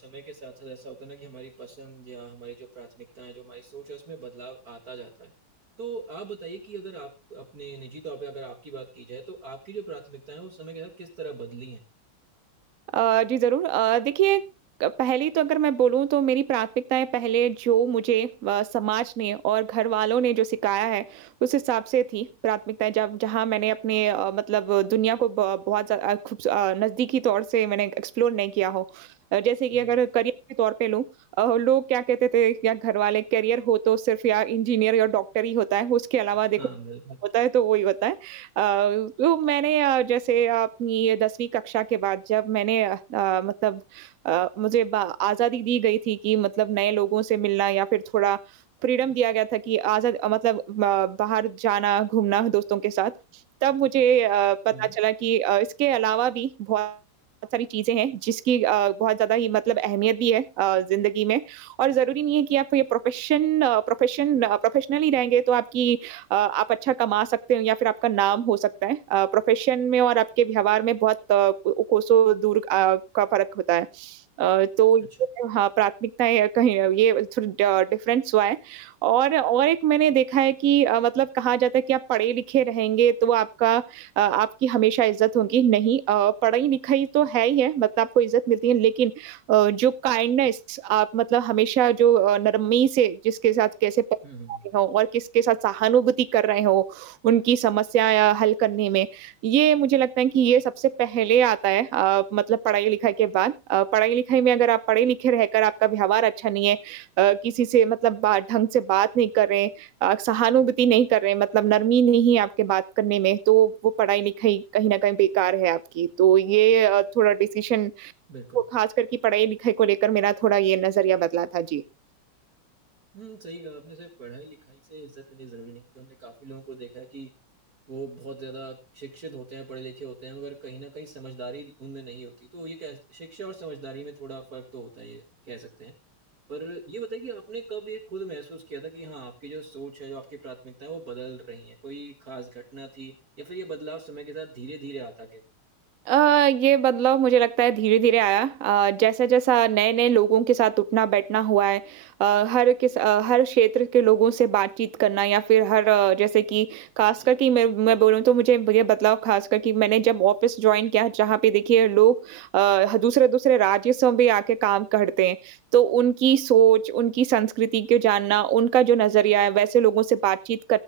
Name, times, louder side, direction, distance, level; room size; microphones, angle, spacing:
voice 1, 0.0-5.3 5.8-11.8 29.7-29.9 36.3-37.2 54.7-54.9 94.2-94.6 118.3-118.6 123.1-127.3 127.9-135.9 136.5-145.4 157.2-157.3, right 4 dB, 45° right, 2.0 m, -40 dB
voice 2, 12.9-14.4 14.8-27.9 28.2-31.0 31.4-36.6 37.3-48.4 48.8-53.1 53.6-57.0 57.5-75.1 75.4-94.0 94.5-118.1 118.5-121.8 146.1-170.8, right 11 dB, 85° right, 0.7 m, -22 dB
17.0 x 8.3 x 3.3 m
omnidirectional pair, 2.4 m